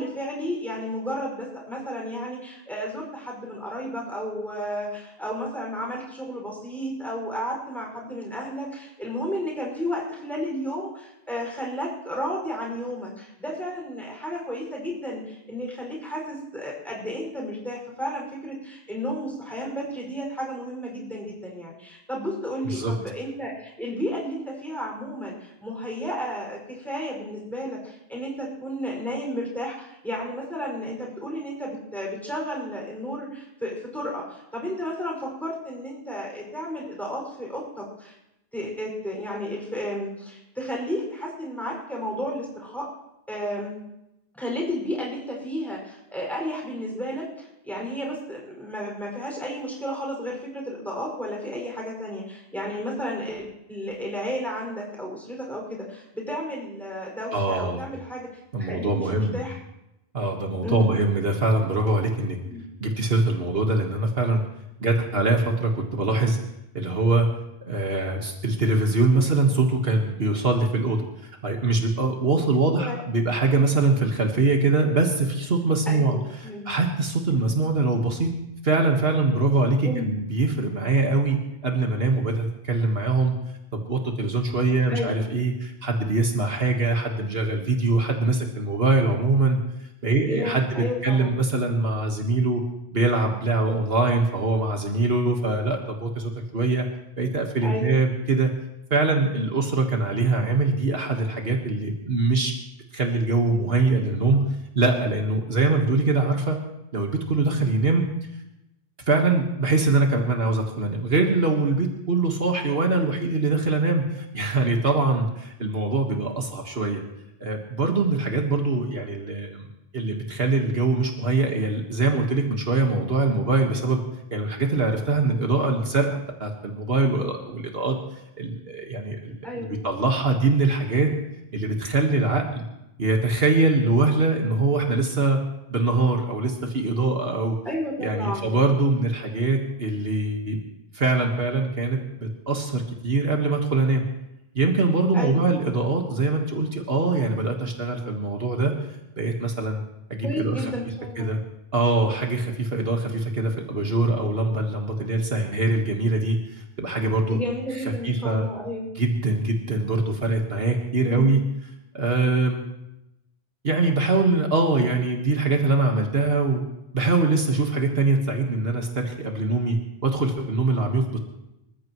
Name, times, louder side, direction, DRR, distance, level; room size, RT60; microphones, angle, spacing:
voice 1, 0.0-38.1 38.5-42.9 43.3-43.8 44.3-58.3 58.6-59.6 60.6-60.9 62.4-62.6 72.7-73.0 75.9-76.7 79.8-80.1 84.9-85.2 90.2-91.4 97.6-97.9 129.4-129.7 137.6-138.7 145.1-145.5 150.2-151.3 157.3-158.9 161.0-161.3, equal, ahead, -2 dB, 6.0 m, -32 dB
voice 2, 57.3-57.8 58.5-59.4 60.1-62.4 62.8-64.4 64.8-66.4 66.7-67.3 67.6-76.2 76.7-78.3 78.6-83.3 83.7-89.6 90.0-90.7 91.0-92.6 92.9-96.9 97.2-98.5 98.9-102.5 102.9-104.4 104.8-106.6 106.9-108.1 109.1-117.0 117.4-119.7 119.9-124.0 124.3-128.0 128.4-131.1 131.5-132.6 133.0-135.4 135.7-137.6 138.0-140.6 140.9-144.0 144.6-148.7 149.2-149.8 150.1-150.7 151.2-151.4 151.7-157.4 157.7-158.5 159.0-161.4 161.9-162.6 163.6-166.6 166.9-171.2, right 3 dB, 70° right, 2 dB, 1.9 m, -23 dB
26.0 x 15.0 x 3.1 m, 0.88 s
omnidirectional pair, 1.0 m